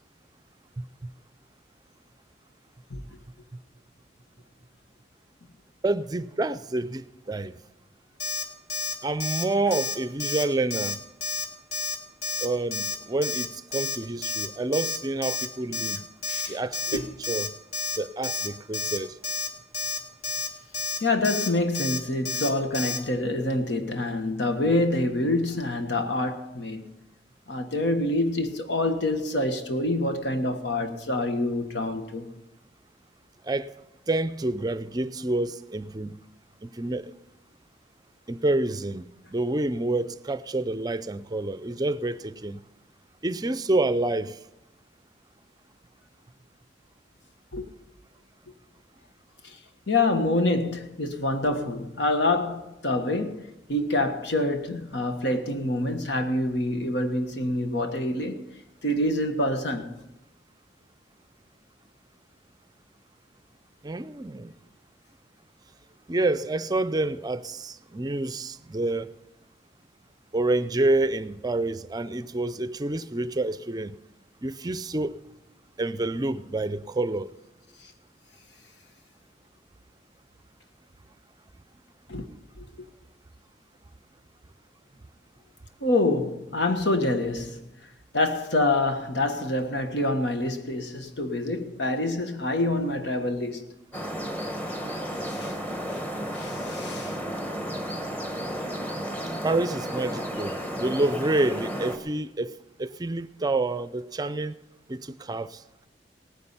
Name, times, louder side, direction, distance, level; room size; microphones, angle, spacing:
voice 1, 5.8-7.5 9.0-11.0 12.4-16.0 16.5-17.0 17.3-17.5 18.0-19.1 33.4-33.7 34.1-36.2 36.6-37.1 38.3-39.1 39.3-42.6 43.2-44.4 63.8-64.5 66.1-69.1 70.3-74.0 74.4-75.2 75.8-77.3 99.4-102.5 102.8-104.5 104.9-105.6, right 2 dB, 20° right, 0.5 m, -28 dB
Alarm, 8.2-8.4 8.7-8.9 9.2-9.4 9.7-9.9 10.2-10.4 10.7-10.9 11.2-11.4 11.7-11.9 12.2-12.5 12.7-12.9 13.2-13.4 13.7-14.0 14.2-14.5 14.7-15.0 15.2-15.5 15.7-16.0 16.2-16.5 16.7-17.0 17.2-17.5 17.7-18.0 18.2-18.5 18.7-19.0 19.2-19.5 19.7-20.0 20.2-20.5 20.7-21.0 21.2-21.5 21.7-22.0 22.2-22.5 22.7-23.0, left 4 dB, 40° left, 2.1 m, -30 dB
voice 2, 16.3-16.6 16.9-17.1 21.0-26.8 27.5-32.3 47.5-47.7 49.4-49.6 49.9-53.4 53.7-58.4 58.8-59.9 82.1-82.3 82.6-82.9 85.8-87.6 88.1-93.6 95.2-95.5 96.3-97.1, left 2 dB, 85° left, 1.5 m, -26 dB
sound 1, 93.9-102.0, equal, 10° left, 1.3 m, -33 dB
18.0 x 9.7 x 5.7 m
head